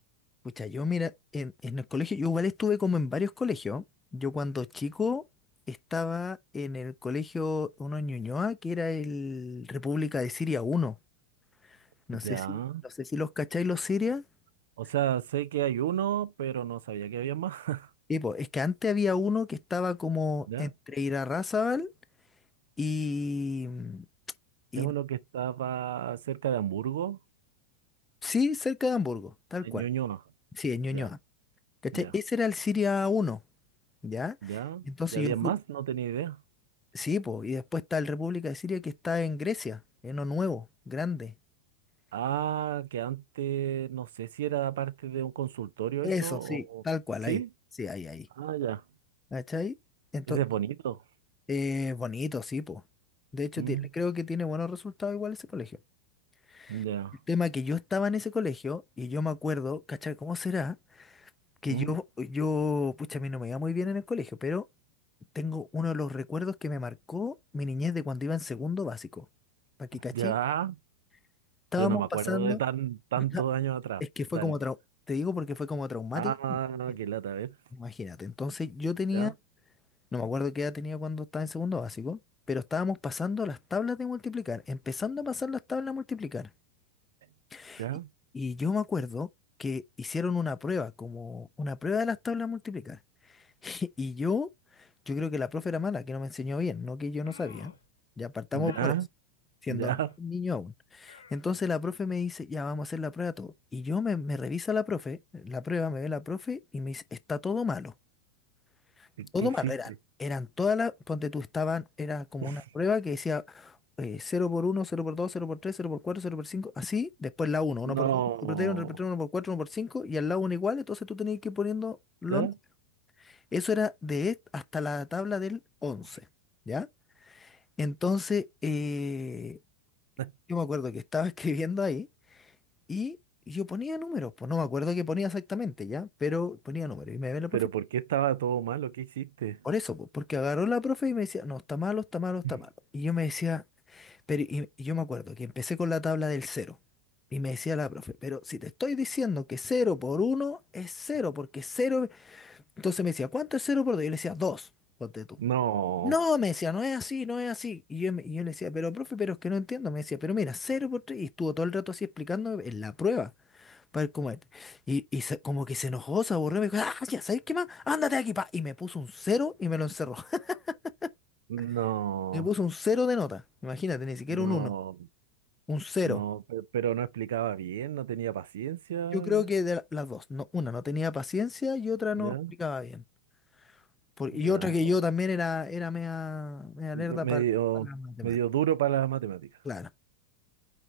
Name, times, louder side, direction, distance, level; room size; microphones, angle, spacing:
voice 1, 0.6-3.8 4.1-5.2 5.7-11.0 12.1-14.2 18.1-21.9 22.8-24.0 24.7-24.9 28.2-29.8 30.5-31.2 31.8-33.4 34.0-34.6 34.8-35.6 36.9-41.3 46.0-47.4 47.8-48.3 49.3-49.7 50.1-50.4 51.5-52.8 53.3-55.7 56.5-56.8 57.3-61.3 61.6-64.6 65.3-69.3 69.8-70.3 71.7-72.0 72.3-72.6 73.3-73.4 74.2-74.8 75.1-76.6 77.7-79.3 80.1-82.2 82.5-86.5 87.5-87.8 88.3-89.3 89.6-93.0 93.6-94.5 95.1-97.7 98.2-98.9 99.6-107.9 109.3-109.9 110.2-118.1 118.4-122.0 122.2-122.5 123.2-126.2 126.7-126.9 127.3-129.6 130.5-132.1 132.9-133.2 133.5-137.6 139.6-143.6 143.9-146.8 147.3-154.7 155.0-155.3 156.0-163.3 163.6-170.6 172.3-174.7 175.7-176.2 179.1-183.0 184.2-187.4 187.8-188.4 189.7-189.9, left 4 dB, 15° left, 0.5 m, -31 dB
voice 2, 12.2-12.8 14.8-17.9 20.5-20.7 24.7-27.2 29.6-30.2 30.9-31.1 31.9-32.1 34.4-34.9 35.1-36.4 42.1-46.8 47.3-47.5 48.4-48.8 50.3-51.0 53.6-53.9 56.7-57.2 61.7-61.9 70.1-70.8 71.8-74.0 74.3-74.5 76.1-77.5 79.1-79.3 87.8-88.1 98.5-99.1 99.7-100.1 109.2-109.7 112.4-112.6 117.8-119.0 122.3-122.5 130.2-130.3 137.5-139.6 142.4-142.6 155.4-156.1 171.5-172.5 174.3-174.9 176.1-179.4 182.1-182.5 184.3-184.9 186.9-187.9 188.2-189.5, right 11 dB, 60° right, 0.4 m, -31 dB
sound 1, 97.2-97.9 98.6-99.0 99.8-100.2 101.1-101.4, left 6 dB, 70° left, 1.1 m, -50 dB
4.9 x 4.4 x 5.1 m
figure-of-eight pair, 90°, 0 cm